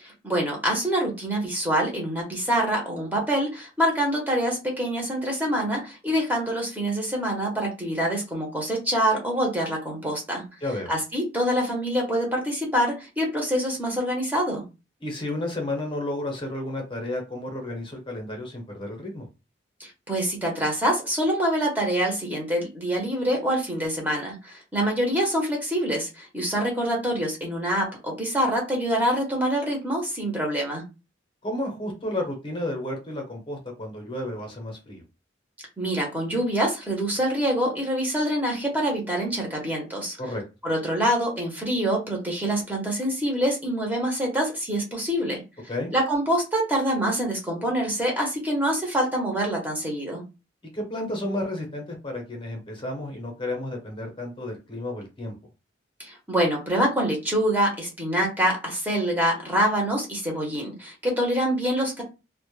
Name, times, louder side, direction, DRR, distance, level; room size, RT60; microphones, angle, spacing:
voice 1, 0.0-10.4 10.9-14.6 19.8-30.8 35.8-40.2 40.6-45.4 45.9-50.2 56.0-62.0, right 1 dB, 10° right, -1 dB, 0.7 m, -25 dB
voice 2, 10.6-10.9 15.0-19.3 31.4-35.0 40.2-40.4 45.7-45.9 50.7-55.4, left 1 dB, 25° left, 1 dB, 0.7 m, -32 dB
2.1 x 2.0 x 3.0 m, 0.28 s
head